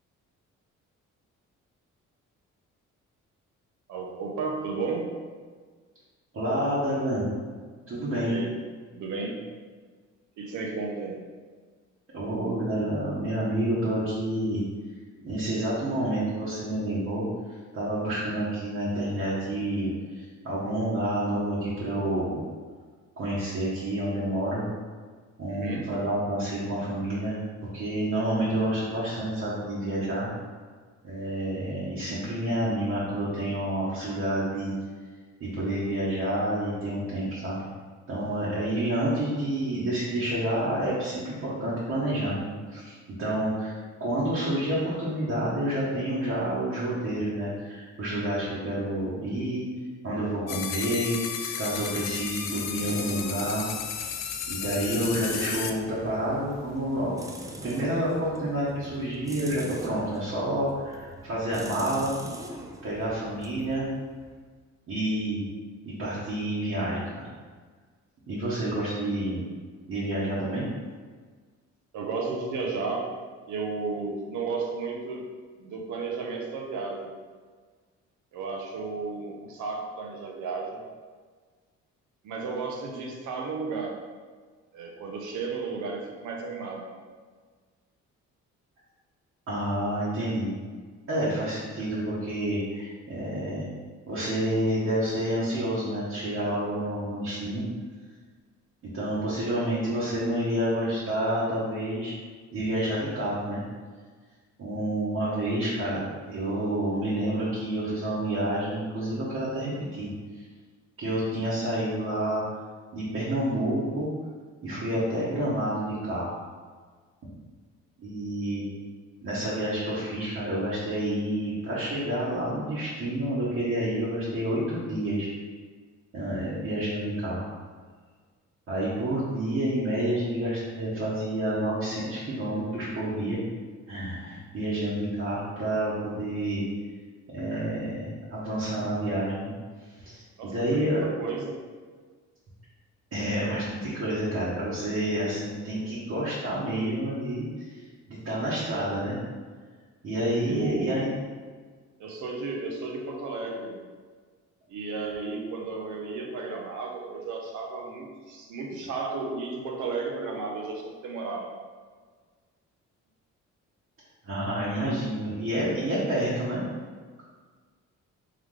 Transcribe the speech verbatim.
Opa, tudo bom? Olá, Darlan. Tudo bem? Tudo bem? O que que você me conta aí? Ô, Darlan, meu amigo, eu tô aqui nesse exato momento que você me ligou. Tava buscando aqui na internet algum lugar novo aqui para eu conhecer aqui onde eu moro, um, Uhum. fazer um passeio com a família, porque normalmente eu gosto bastante, sabe, de viajar. É, e sempre me anima quando eu tenho a possibilidade de, de poder viajar e ter um tempo, sabe? Então, é- aí antes de decidir chegar, é sempre importante planejar, né? Então, quando surgir a oportunidade, eu já tenho já os roteiros, né? Os lugares que eu quero ir, onde eu vou comer, se caso eu precise dormir em algum lugar. E daí eu já deixo preparado. Quando a primeira oportunidade que surgir, eu já estou pronto. É só fazer a mala, pegar a família e, e partir em viagem, cara. E você gosta de, de viajar também? Eu gosto de viajar, eu não gosto muito do planejamento da viagem. Eu acho um saco planejar viagem, mas eu gosto de estar no lugar. É, quando eu chego no lugar, eu fico mais animado. Ah, entendi. É, faz sentido, porque é, você deve ser ansioso, né, de chegar logo no, no destino. Então, possivelmente você não iria gostar, talvez, de viajar de carro, né? Uma vez, cara, eu me lembro que eu fiz uma viagem, inclusive eu quero até repetir, que eu tinha saído lá de Pernambuco e fui até Gramado de carro. E nessa viagem que eu fiz, cara, eu gastei aí, pra chegar lá no destino onde eu queria ir, eu gastei oito dias, eh, viajando de carro. Aí por dia, em média, a gente gas- eh, fazia novecentos quilômetros por dia, viajando de carro para poder eh, avançar na viagem, né? E Nossa, mas é daí muita coisa. é bastante coisa, cara, para você, assim, tem que gostar mesmo de de estar na estrada, né? E aí, e aí, Eu, eu sou de, eu sou de Porto Alegre. E aí, quando eu ia para Gramado, eu já achava muito, muito chato ir de Porto Alegre para Gramado. Eu já achei que demorava. ah, imagino. E é, e é perto, né?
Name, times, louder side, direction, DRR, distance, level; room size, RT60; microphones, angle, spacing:
voice 1, 3.9-5.1 8.2-8.6 8.9-9.4 10.4-11.2 25.5-25.9 71.9-73.1 73.5-75.3 75.6-77.1 78.3-80.8 82.2-84.0 84.7-86.9 140.4-141.6 150.4-151.0 152.0-153.8 154.7-161.5, right 4 dB, 75° right, 0 dB, 0.8 m, -33 dB
voice 2, 6.3-7.3 7.9-8.3 12.1-14.6 15.2-17.3 17.7-22.4 23.2-24.6 25.4-27.4 27.7-30.3 31.0-34.7 35.4-37.7 38.1-43.7 44.0-49.7 50.0-54.1 54.5-57.1 57.6-62.2 62.8-63.9 64.9-65.5 65.8-67.2 68.3-69.5 69.9-70.6 89.5-90.6 91.1-93.7 94.1-97.6 98.9-102.1 102.5-103.6 104.6-110.1 111.0-112.4 112.9-114.1 114.6-116.4 118.0-118.7 119.2-125.3 126.1-127.5 128.7-133.4 133.9-136.6 137.3-139.5 140.0-141.0 143.1-147.8 148.1-149.2 150.0-151.1 164.2-166.6, right 1 dB, 50° right, -9 dB, 1.3 m, -29 dB
sound 1, 50.5-55.7, left 7 dB, 60° left, 0.5 m, -33 dB
sound 2, 51.9-64.5, right 1 dB, 10° right, 0.4 m, -43 dB
3.8 x 3.4 x 3.2 m, 1.5 s
cardioid pair, 90°, 30 cm